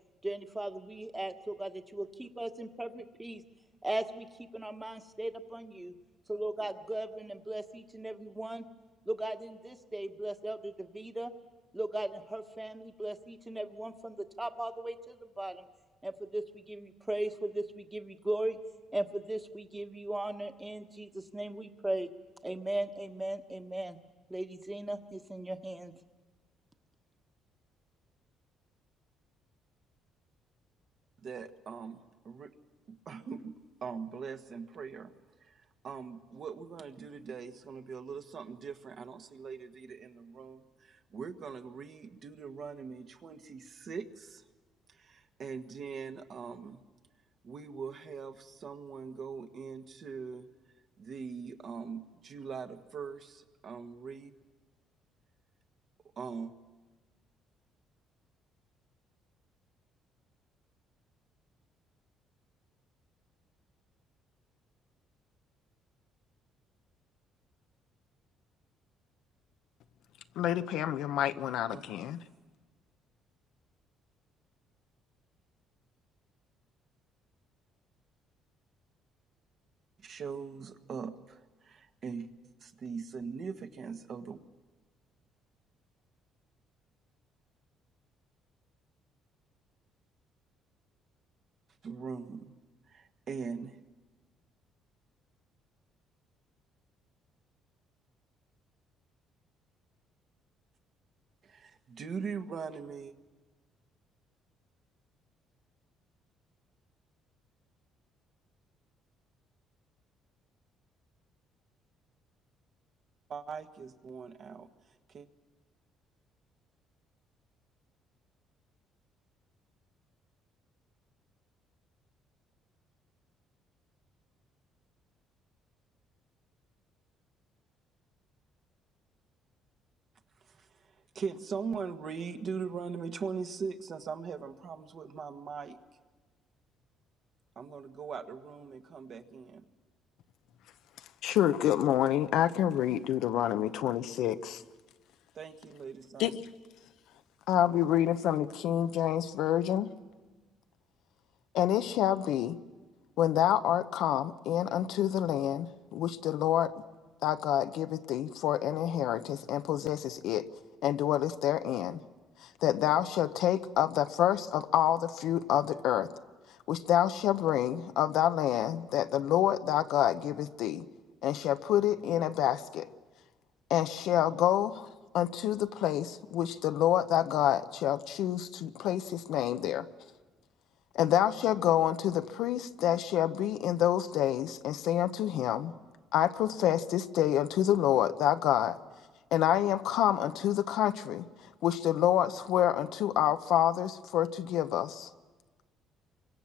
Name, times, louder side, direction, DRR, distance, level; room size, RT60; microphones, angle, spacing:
voice 1, 0.2-3.4 3.8-5.9 6.3-8.6 9.0-11.3 11.7-15.6 16.0-18.6 18.9-22.1 22.4-24.0 24.3-25.9, right 1 dB, 10° right, 7 dB, 1.5 m, -37 dB
voice 2, 31.2-32.5 32.9-33.5 33.8-35.1 35.8-44.4 44.9-46.8 47.4-50.5 51.0-54.3 56.2-56.5 71.7-71.8 80.0-82.3 82.6-84.4 91.8-92.6 92.9-93.8 101.4-103.1 113.3-114.7 115.1-115.3 130.4-135.8 137.6-139.6 145.3-146.4, right 5 dB, 45° right, 7 dB, 1.4 m, -41 dB
voice 3, 70.4-72.2 141.2-144.6 146.2-146.4 147.5-149.9 151.5-152.6 153.2-156.7 157.2-160.5 160.8-162.0 162.4-166.1 166.7-170.8 171.2-172.9 173.7-174.9 175.1-179.9 180.9-185.7 186.1-188.8 189.3-191.3 191.6-195.1, left 11 dB, 75° left, 10 dB, 0.9 m, -28 dB
28.5 x 24.5 x 7.3 m, 1.3 s
cardioid pair, 135°, 0 cm